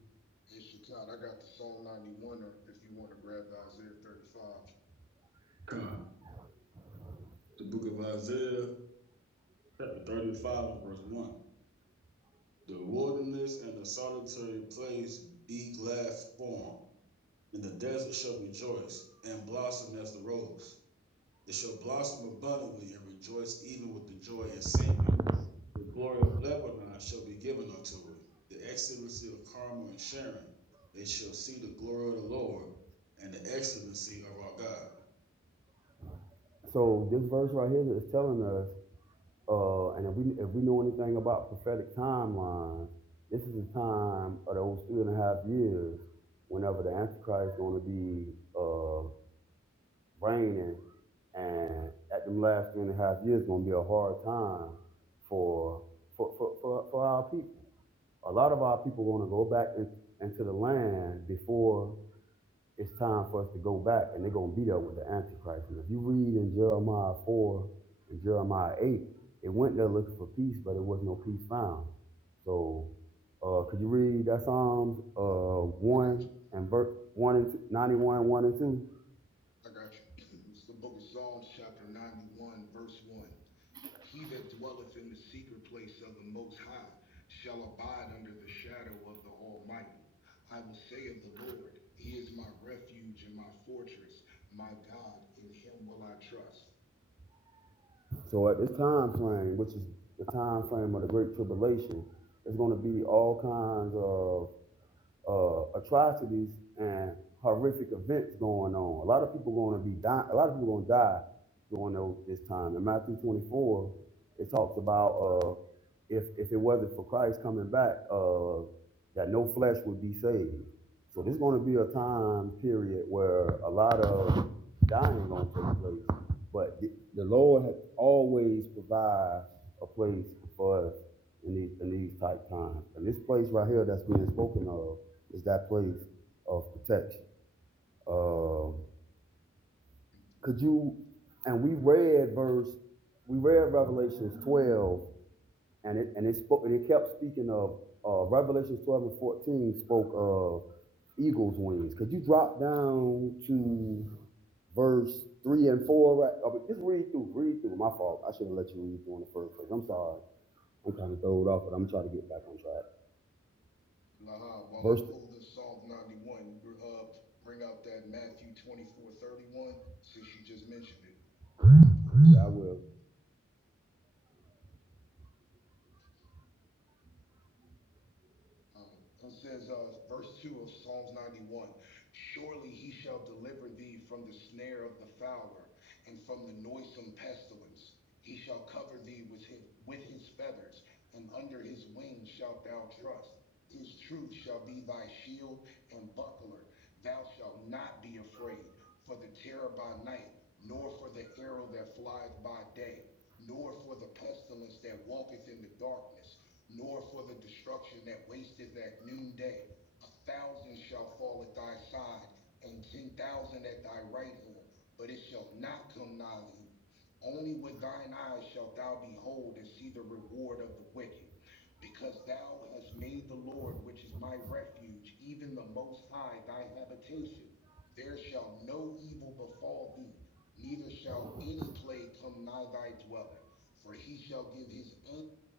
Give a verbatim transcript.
issue time. I got the Psalm ninety-one if you want to grab the Isaiah thirty-five. God. The book of Isaiah, chapter thirty-five, verse one. The wilderness and the solitary place be glad form, and the desert shall rejoice and blossom as the rose. It shall blossom abundantly and rejoice even with the joy and singing. The glory of Lebanon shall be given unto it, the excellency of Carmel and Sharon. They shall see the glory of the Lord and the excellency of our God. So this verse right here is telling us, uh, and if we if we know anything about prophetic timelines, this is the time of those three and a half years whenever the Antichrist is going to be uh, reigning, and at the last three and a half years is going to be a hard time for for, for, for for our people. A lot of our people are going to go back in, into the land before it's time for us to go back, and they're going to be there with the Antichrist. And if you read in Jeremiah four and Jeremiah eight, it went there looking for peace, but there was no peace found. So, uh, could you read that Psalms uh, one and verse one and two, ninety-one, one and two? I got you. It's the book of Psalms, chapter ninety-one, verse one. He that dwelleth in the secret place of the Most High shall abide under the shadow of the Almighty. I will say of the Lord, He is my refuge and my fortress, my God, in Him will I trust. So at this time frame, which is the time frame of the Great Tribulation, there's going to be all kinds of uh, atrocities and horrific events going on. A lot of people are going to be dying. A lot of people are going to die during those, this time. In Matthew twenty-four, it talks about uh, if if it wasn't for Christ coming back, uh, that no flesh would be saved. So there's going to be a time period where a lot of dying going to take place. But the, the Lord has always provided a place for us in these in these type times. And this place right here that's being spoken of is that place of protection. Uh, could you? And we read verse, we read Revelations twelve, and it and it spoke, and it kept speaking of uh, Revelations twelve and fourteen spoke of eagle's wings. Could you drop down to verse three and four? Right, oh, just read through, read through. My fault. I should have let you read through in the first place. I'm sorry. I'm kind of throwed off, but I'm trying to get back on track. Nah, well, verse over the Psalm ninety-one, uh, bring out that Matthew twenty-four thirty-one, since you just mentioned it. Yeah, I will. Um, it says, uh, verse two of Psalms ninety-one, surely He shall deliver thee from the snare of the fowler and from the noisome pestilence. He shall cover thee with his, with his feathers, and under His wings shalt thou trust. His truth shall be thy shield and buckler. Thou shalt not be afraid for the terror by night, nor for the arrow that flieth by day, nor for the pestilence that walketh in the darkness, nor for the destruction that wasteth at noonday. A thousand shall fall at thy side, and ten thousand at thy right hand, but it shall not come nigh thee. Only with thine eyes shalt thou behold and see the reward of the wicked. Because thou hast made the Lord, which is my refuge, even the Most High, thy habitation, there shall no evil befall thee, neither shall any plague come nigh thy dwelling. For He shall give his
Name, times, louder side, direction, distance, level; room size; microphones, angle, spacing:
voice 1, 0.5-4.7 75.2-75.3 75.9-76.3 79.6-83.7 84.0-96.7 140.1-140.7 164.1-167.1 167.4-169.8 170.0-171.1 178.7-188.0 188.2-193.3 193.7-200.3 200.6-203.0 203.4-209.7 210.0-227.5 227.9-230.2 230.5-233.4 233.8-235.2, left 3 dB, 55° left, 1.2 m, -46 dB
voice 2, 5.7-6.0 7.6-8.7 9.8-11.3 12.7-16.8 17.5-20.8 21.5-25.1 25.8-28.2 28.5-30.5 30.9-32.7 33.2-34.9, right 2 dB, 55° right, 1.7 m, -39 dB
voice 3, 24.7-25.4 36.0-36.2 36.7-38.7 39.5-42.9 43.3-46.0 46.5-49.1 50.2-50.8 51.3-54.8 55.3-55.8 56.2-57.4 58.2-59.9 60.2-61.9 62.8-67.7 68.1-69.0 69.4-70.1 70.4-71.8 72.5-72.9 73.4-76.3 76.5-78.8 83.8-83.9 98.1-99.9 100.2-102.0 102.5-104.5 105.2-106.5 106.8-107.1 107.4-111.2 111.7-113.9 114.4-115.6 116.1-118.7 119.2-120.6 121.2-124.5 124.8-126.2 126.5-129.5 129.8-130.2 130.6-130.9 131.4-135.0 135.3-136.0 136.5-137.1 138.1-138.8 140.4-140.9 141.4-142.7 143.3-145.0 145.8-150.6 151.2-154.1 154.8-155.2 155.4-160.2 160.8-162.8 164.8-165.0 171.6-172.8, right 2 dB, 20° right, 0.3 m, -29 dB
8.1 x 6.6 x 5.4 m
head